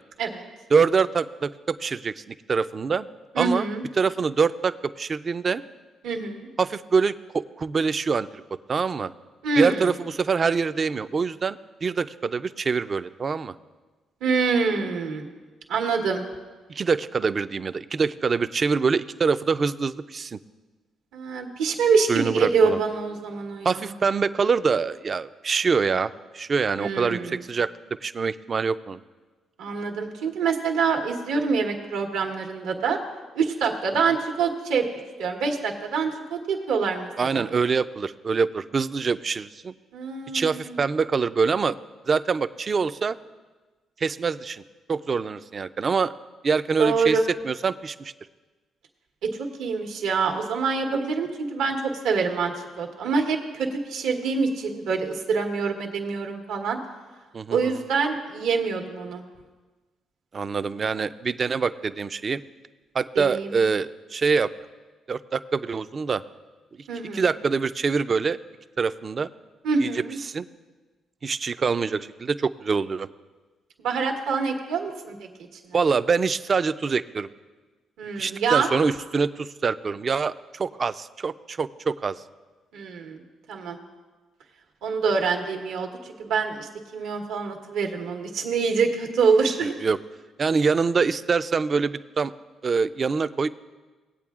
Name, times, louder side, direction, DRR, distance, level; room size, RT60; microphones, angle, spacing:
voice 1, 0.7-2.2 2.5-3.1 3.4-3.7 4.0-5.6 6.6-8.3 8.7-9.1 9.6-13.5 16.7-20.4 22.1-22.8 23.6-27.7 28.0-29.0 37.2-39.7 40.3-41.7 42.1-43.2 44.0-44.6 44.9-46.1 46.4-47.2 47.4-48.1 57.3-57.6 60.3-62.4 62.9-64.5 65.1-66.2 67.1-68.4 68.8-69.3 69.8-70.5 71.2-73.1 75.7-77.3 78.2-82.2 89.6-90.0 90.4-92.3 92.6-93.5, right 5 dB, 40° right, 12 dB, 0.4 m, -25 dB
voice 2, 3.3-3.8 6.0-6.5 9.4-9.9 14.2-15.3 15.7-16.2 21.1-23.9 26.8-27.4 29.6-33.0 33.3-34.8 35.2-37.5 39.9-40.8 46.8-47.2 49.2-49.3 49.6-56.8 57.5-59.2 63.1-63.5 66.9-67.2 69.6-70.2 73.8-75.6 78.0-78.7 82.7-83.2 83.5-83.8 84.8-89.8, right 5 dB, 85° right, 2 dB, 1.2 m, -25 dB
18.5 x 8.4 x 2.4 m, 1.3 s
cardioid pair, 90°, 0 cm